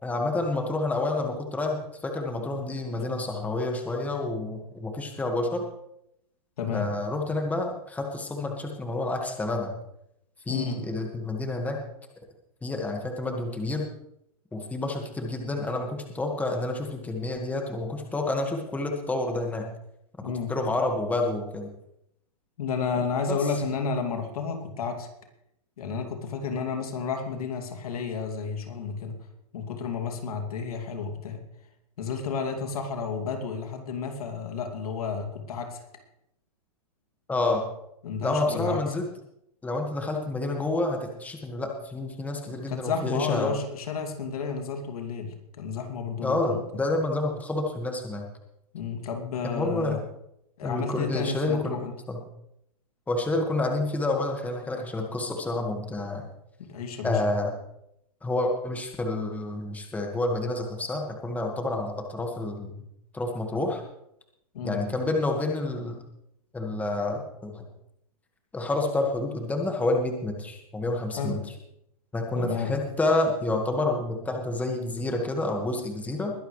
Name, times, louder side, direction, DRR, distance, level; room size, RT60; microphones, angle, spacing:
voice 1, 0.0-5.7 6.7-9.7 10.5-11.8 12.6-13.9 14.5-19.6 20.2-21.7 23.3-23.4 37.3-37.6 38.2-39.1 39.6-43.6 46.2-48.3 49.4-50.0 50.6-51.8 52.1-52.2 53.1-56.3 57.0-57.5 58.2-62.8 63.1-63.8 64.6-66.0 66.5-67.6 68.5-71.4 72.1-76.3, left 2 dB, 10° left, 2 dB, 1.7 m, -29 dB
voice 2, 6.6-6.9 10.5-10.8 20.2-20.5 22.6-25.1 25.8-29.1 29.5-31.4 32.0-35.8 38.0-38.8 42.5-46.6 48.7-50.0 50.6-51.9 56.6-57.2 64.5-64.8 71.2-71.4 72.3-72.7, left 5 dB, 70° left, 5 dB, 2.6 m, -31 dB
21.5 x 11.0 x 3.3 m, 0.79 s
hypercardioid pair, 130°, 19 cm